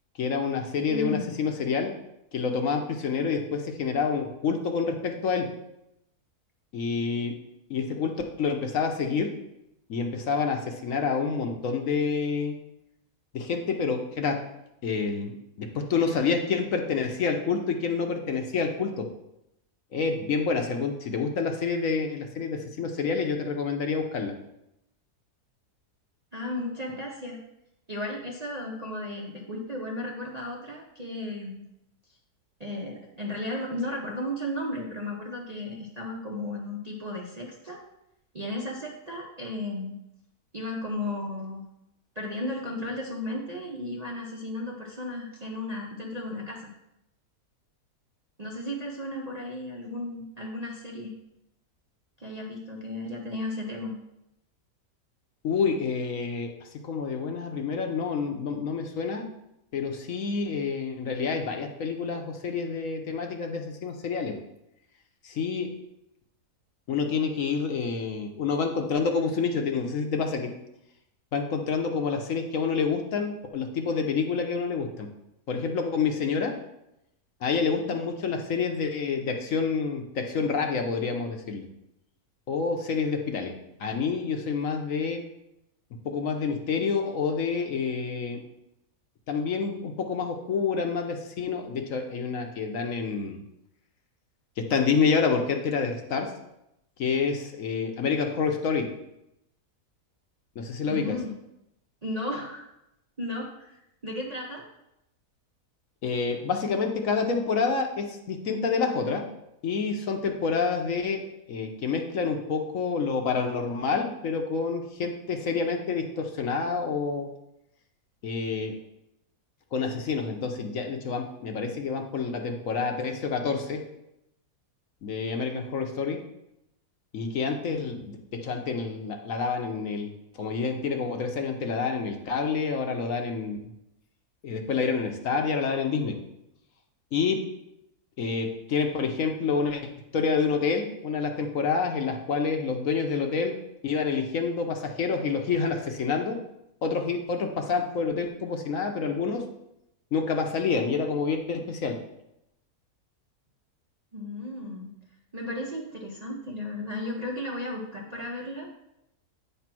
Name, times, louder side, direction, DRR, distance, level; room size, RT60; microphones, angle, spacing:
voice 1, 0.2-1.9 2.3-5.5 6.7-7.3 7.7-9.3 9.9-12.6 13.3-14.4 14.8-19.1 19.9-24.3 55.4-56.5 56.8-59.3 59.7-64.3 65.2-65.7 66.9-70.5 71.3-75.1 75.5-76.5 77.4-81.6 82.5-83.5 83.8-85.2 86.0-88.4 89.3-93.4 94.7-96.3 97.0-98.9 100.6-101.2 106.0-109.2 109.6-111.2 111.5-117.3 118.2-118.7 119.7-123.8 125.0-126.2 127.1-130.1 130.4-133.6 134.4-136.1 137.1-137.4 138.2-143.6 143.8-146.4 146.8-149.4 150.1-152.0, left 5 dB, 60° left, 4 dB, 1.1 m, -28 dB
voice 2, 0.9-1.4 26.3-27.4 27.9-31.6 32.6-37.8 38.3-40.0 40.5-41.6 42.2-46.7 48.4-51.1 52.2-54.0 100.9-101.3 102.0-102.7 103.2-103.8 104.0-104.6 154.1-154.9 155.3-158.7, left 1 dB, 35° right, -2 dB, 0.6 m, -34 dB
8.5 x 3.4 x 5.9 m, 0.84 s
omnidirectional pair, 1.7 m